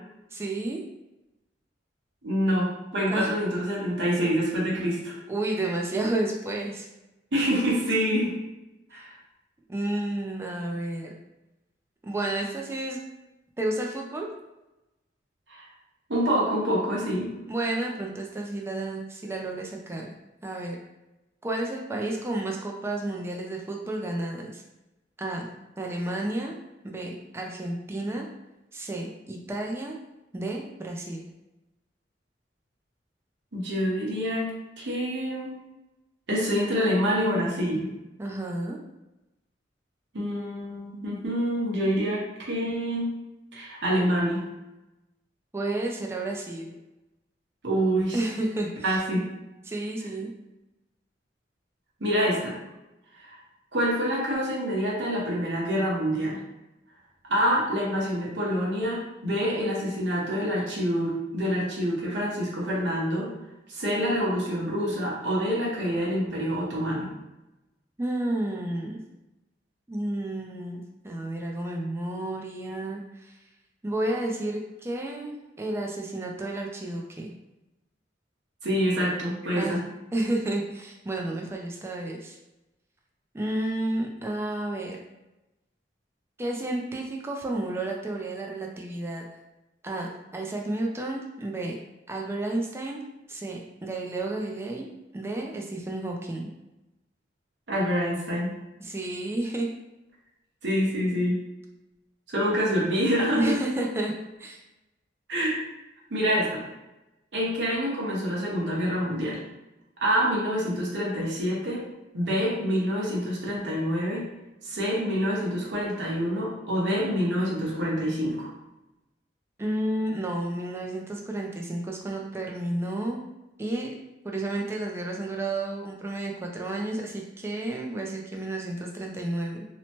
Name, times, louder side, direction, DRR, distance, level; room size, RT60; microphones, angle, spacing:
voice 1, 0.3-0.8 3.1-3.3 5.3-6.9 9.7-11.1 12.0-13.0 13.6-14.3 17.5-20.1 20.4-20.8 21.4-24.6 25.2-25.5 25.8-26.6 26.8-28.3 28.7-30.0 30.3-31.3 38.2-38.8 45.5-46.8 48.1-49.0 49.7-50.3 68.0-69.0 69.9-73.3 73.8-77.3 79.6-79.8 80.1-82.4 83.3-85.0 86.4-89.3 89.8-91.8 92.1-93.0 93.3-94.9 95.1-96.5 98.8-99.7 103.4-104.1 104.4-104.6 119.6-123.2 123.6-123.9 124.2-129.7, right 1 dB, 15° right, 0 dB, 0.3 m, -31 dB
voice 2, 2.2-5.1 7.3-8.3 8.9-9.2 15.5-15.6 16.1-17.3 33.5-34.5 34.8-35.6 36.3-37.9 40.1-43.1 43.5-44.4 47.6-48.2 48.8-49.3 52.0-52.6 53.1-53.4 53.7-56.4 57.3-63.3 63.7-67.1 78.6-79.8 97.7-98.5 100.6-101.4 102.3-103.6 105.3-105.6 106.1-106.6 107.3-109.4 110.0-111.9 112.1-114.3 114.6-118.5, equal, 75° right, -4 dB, 0.9 m, -26 dB
2.8 x 2.1 x 2.9 m, 0.97 s
head